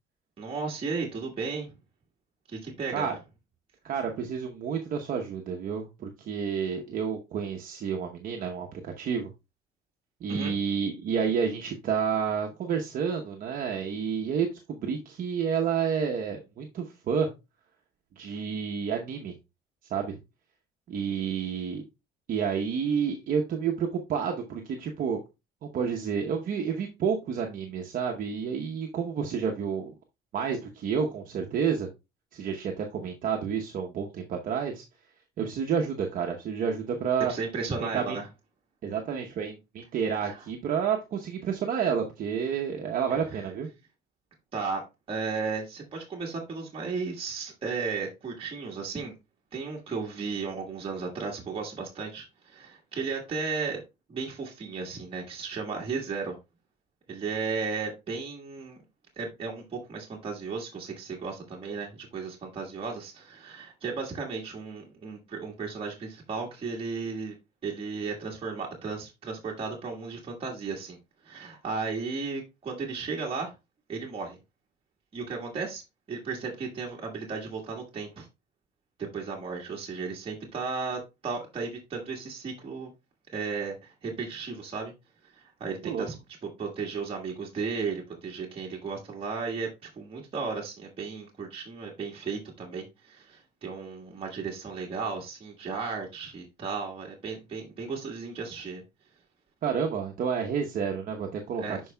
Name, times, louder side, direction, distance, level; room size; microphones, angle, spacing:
voice 1, 0.4-1.7 2.5-3.2 10.3-10.6 37.3-38.3 40.2-40.5 43.1-43.4 44.5-49.1 49.5-53.8 54.1-56.4 57.1-58.8 59.2-67.3 67.6-71.0 71.2-73.5 73.9-74.4 75.1-75.8 76.1-78.3 79.0-82.9 83.3-84.9 85.3-86.1 86.4-98.8 101.6-101.8, right 4 dB, 35° right, 1.5 m, -35 dB
voice 2, 3.8-9.3 10.2-17.3 18.2-19.3 19.9-20.2 20.9-21.8 22.3-25.2 25.6-29.9 30.3-31.9 32.3-34.8 35.4-37.3 37.9-38.2 38.8-43.7 85.8-86.0 99.6-101.8, right 7 dB, 55° right, 0.9 m, -30 dB
11.0 x 4.7 x 2.2 m
cardioid pair, 110°, 17 cm